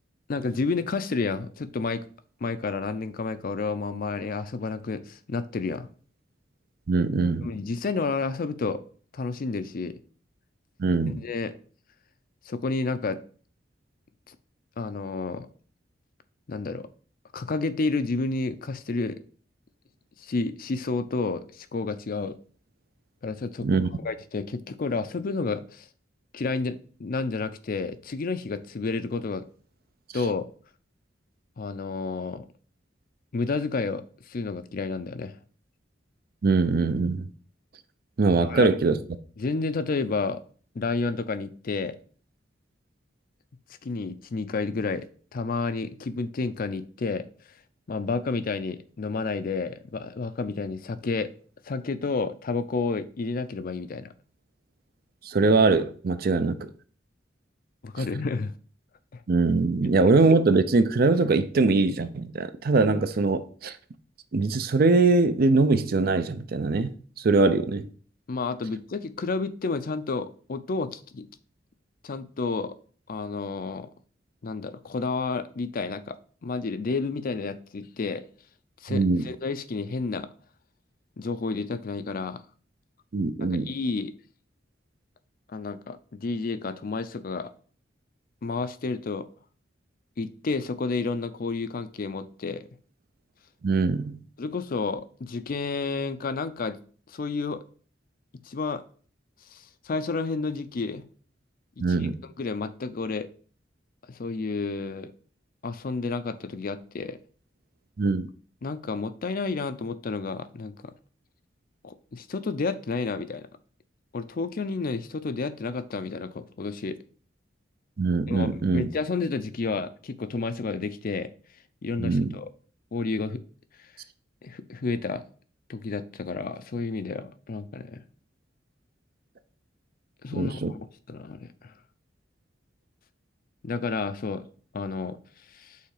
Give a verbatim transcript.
なんか自分で課してるやん。ちょっと前、前から何年か前から俺はもう周りに遊ばなくなってるやん。うんう実際に俺は遊ぶと楽しんでるし、ん。うん。で、そこになんか、あのーなんだろう、掲げている自分に課してるし思想と思考が違うからちょっとそこを考うん。えてて、結局俺遊ぶのが嫌いでなんじゃなくて、次の日が潰れることが、と、あのー無駄遣いをするのが嫌いなんだよね。うんうんうん。まあわかるけどさ。全然例えば、ライオンとかに行って、月にいち、にかいぐらい、たまに気分転換に行って、まあ、バカみたいに飲まないで、バ、バカみたいに酒、酒とタバコを入れなければいいみたいな。それはある。間違いなく。わかる。うん。いや、俺ももっと別にクラブとか行ってもいいじゃん、みたいな。ただなんかその、別にそれで飲む必要ないじゃん、みたいなね。それはあるよね。まあ、あとぶっちゃけ比べてもちゃんと音は聞き、ちゃんと、あのーなんだろう、こだわりたい。なんか、マジでデーブみたいなやついて、せ潜うん。在意識に変な情報を入れたくないから、うなんかいんい、あ、なんか ディージェー か友達とかが回してると行って、そこでいろんな交流関係持って、うん。うん。それこそ受験かなんか、そういう一番最初の辺の時期、1年うん。間くらい全く俺、そういう遊んでなかった時があって、うん。なんかもったいないなと思ったのが、なんかこ人と出会ってないなみたいな。俺東京にいるのに人と出会ってなかったみたいなこと、今年。うん。でもめっちゃ遊んでた時期は結構友達とかでできて、いろんな人うん。と交流がふふ増えた時だったから、そういう意味では、なんかね、そんなことそうそう。思ってたな、あれ。だから、そう、あの、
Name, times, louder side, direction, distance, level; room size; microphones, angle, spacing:
voice 1, 0.3-2.0 2.4-5.9 7.4-8.8 9.1-9.9 11.1-11.5 12.5-13.2 14.3-14.4 14.8-15.5 16.5-16.9 17.3-19.2 20.2-22.4 23.2-25.9 26.3-29.4 30.1-30.5 31.6-32.5 33.3-35.4 38.5-38.8 39.4-40.4 40.7-42.0 43.8-45.1 45.3-47.3 47.9-51.3 51.7-54.1 57.8-58.5 59.1-59.2 59.8-59.9 68.3-71.3 72.0-72.7 73.1-73.9 74.4-78.2 78.8-80.3 81.2-82.4 83.4-84.1 85.5-87.5 88.4-89.3 90.2-92.7 94.4-96.8 97.1-97.6 98.5-98.8 99.5-101.0 101.8-102.1 102.4-103.3 104.1-105.1 105.6-107.2 108.6-110.9 111.8-113.5 114.1-117.0 118.3-121.3 121.8-122.5 122.9-123.4 124.4-125.2 125.7-128.0 130.2-130.8 131.1-131.7 133.6-134.4 134.7-135.2 135.5-135.8, left 4 dB, 50° left, 0.5 m, -30 dB
voice 2, 6.9-7.5 10.8-11.2 23.6-23.9 36.4-37.3 38.2-39.0 55.2-56.6 59.3-63.7 64.3-67.9 78.9-79.3 83.1-83.7 93.6-94.2 101.8-102.2 108.0-108.3 118.0-118.9 122.0-122.4 130.3-130.7, right 3 dB, 55° right, 0.5 m, -22 dB
5.7 x 3.9 x 4.8 m
head